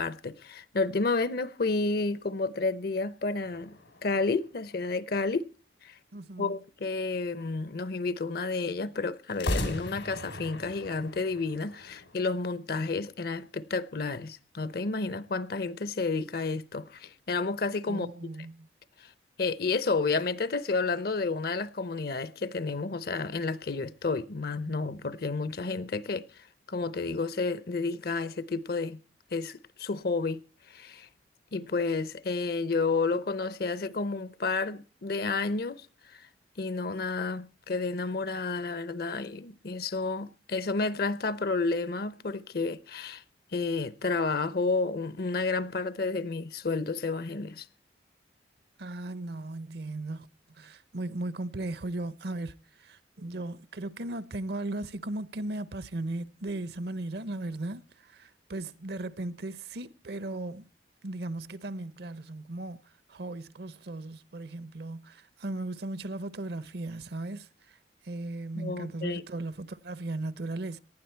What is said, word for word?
parte. La última vez me fui como tres días para Cali, la ciudad de Cali, Ujú. porque mm, nos invitó una de ellas, pero claro, ella tiene una casa finca gigante divina y los montajes eran espectaculares. No te imaginas cuánta gente se dedica a esto. Éramos casi como once. Mm. Eh, y eso, obviamente te estoy hablando de una de las comunidades que tenemos, o sea, en las que yo estoy, más no, porque hay mucha gente que, como te digo, se dedica a ese tipo de, es su hobby. Y pues eh, yo lo conocí hace como un par de años y no, nada, quedé enamorada, la verdad. Y eso, eso me trae hasta problemas porque eh, trabajo, un- una gran parte de mi sueldo se va en eso. Ah, no, entiendo. Muy, muy complejo. Yo, a ver, yo creo que no tengo algo así como que me apasione de esa manera, la verdad. Pues de repente sí, pero digamos que también, claro, son como hobbies costosos. Por ejemplo, a mí me gusta mucho la fotografía, ¿sabes? Eh, me encanta Ok. sobre todo la fotografía naturaleza.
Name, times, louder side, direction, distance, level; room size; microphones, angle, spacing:
voice 1, 0.0-5.5 5.8-6.0 6.4-18.1 19.0-19.1 19.4-29.0 29.3-30.4 30.7-31.1 31.5-36.3 36.6-43.2 43.5-47.7 68.6-69.2, left 3 dB, 55° left, 0.7 m, -31 dB
sound 1, 3.4-5.2 9.3-12.4, left 1 dB, 90° left, 3.6 m, -37 dB
voice 2, 6.1-6.6 17.9-18.7 48.8-60.7 61.0-62.8 63.1-67.8 68.0-70.8, right 2 dB, 60° right, 0.7 m, -37 dB
18.5 x 12.0 x 4.5 m
head